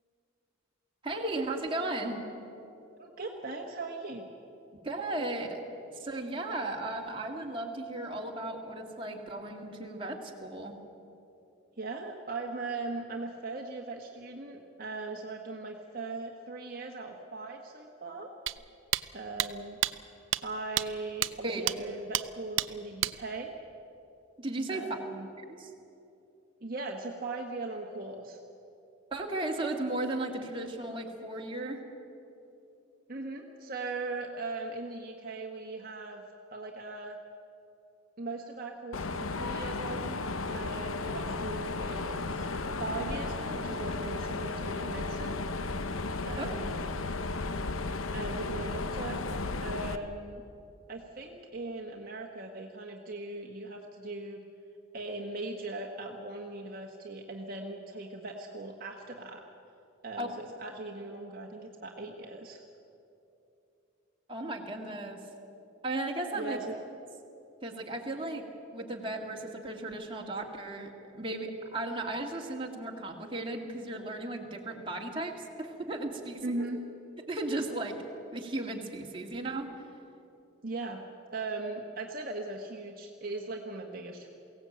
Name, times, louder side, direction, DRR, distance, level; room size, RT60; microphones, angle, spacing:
voice 1, 1.0-2.2 4.8-5.6 6.0-10.7 21.4-21.6 24.4-24.8 25.4-25.7 29.1-31.8 46.4-46.5 60.2-60.3 64.3-65.2 65.8-66.6 67.6-68.5 68.7-76.7 77.3-78.0 78.3-79.7, right 2 dB, 25° right, 0 dB, 2.2 m, -35 dB
voice 2, 3.0-4.2 11.8-18.3 19.1-19.8 20.4-23.5 24.7-25.3 26.6-28.4 33.1-36.2 36.5-37.2 38.2-40.2 40.5-42.5 42.8-45.3 46.2-46.8 48.1-49.2 49.6-50.4 50.9-54.4 54.9-59.4 60.0-62.6 66.3-66.7 76.4-76.8 80.6-81.0 81.3-84.3, right 3 dB, 45° right, 0 dB, 1.4 m, -39 dB
sound 1, 18.5-18.6 18.9-19.0 19.4-19.5 19.8-19.9 20.3-20.4 20.8-20.9 21.2-21.3 21.7-21.8 22.1-22.3 22.6-22.7 23.0-23.1, right 13 dB, 70° right, 0.6 m, -28 dB
Mechanisms, 38.9-50.0, left 3 dB, 85° left, 0.8 m, -34 dB
22.5 x 17.0 x 8.7 m, 2.8 s
head